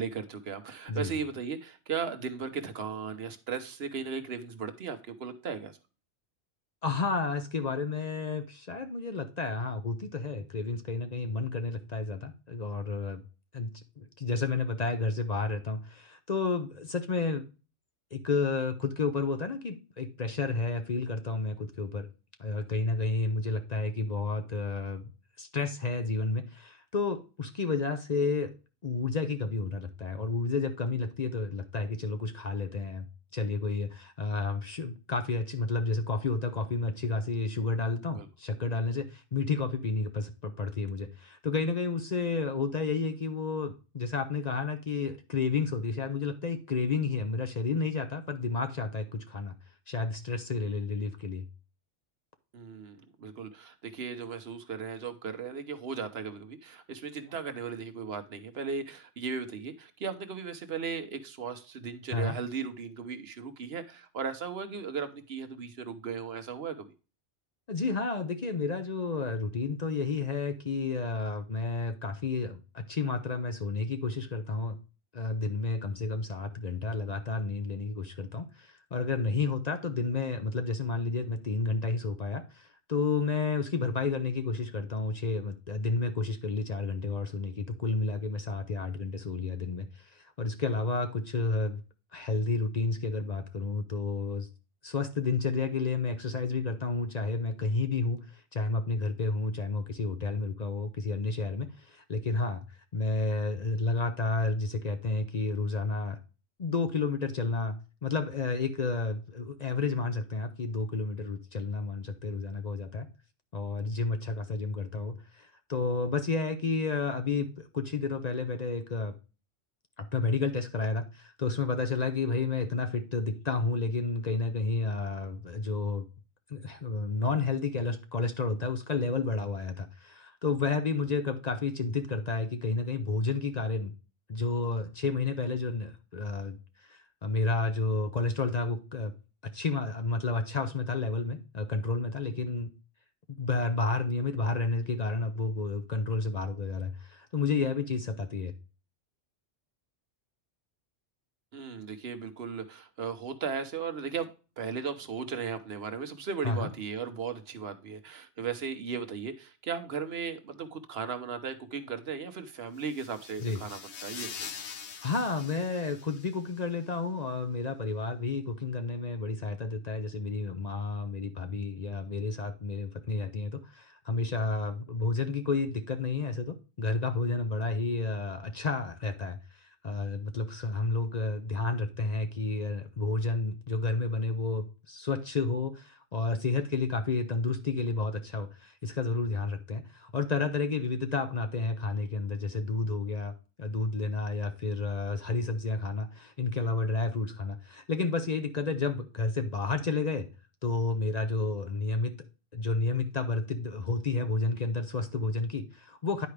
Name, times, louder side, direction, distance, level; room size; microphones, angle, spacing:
voice 1, 0.0-5.7 38.1-38.3 52.5-66.9 151.5-154.3 154.6-164.5, right 6 dB, 65° right, 1.1 m, -36 dB
voice 2, 6.8-13.2 13.5-17.4 18.1-22.1 22.4-25.0 25.4-28.5 28.8-33.1 33.3-49.6 49.9-51.4 62.1-62.4 67.7-74.8 75.1-91.8 92.1-94.5 94.8-98.3 98.5-102.6 102.9-106.2 106.6-107.8 108.0-113.1 113.5-119.2 120.0-126.1 126.5-133.9 134.3-136.6 136.9-139.1 139.4-142.7 143.3-148.5 156.4-156.7 163.4-163.6 165.0-200.3 200.6-202.2 202.5-206.3, left 3 dB, 45° left, 0.7 m, -31 dB
sound 1, 162.8-166.6, left 6 dB, 80° left, 1.1 m, -44 dB
10.0 x 4.7 x 3.3 m
omnidirectional pair, 1.1 m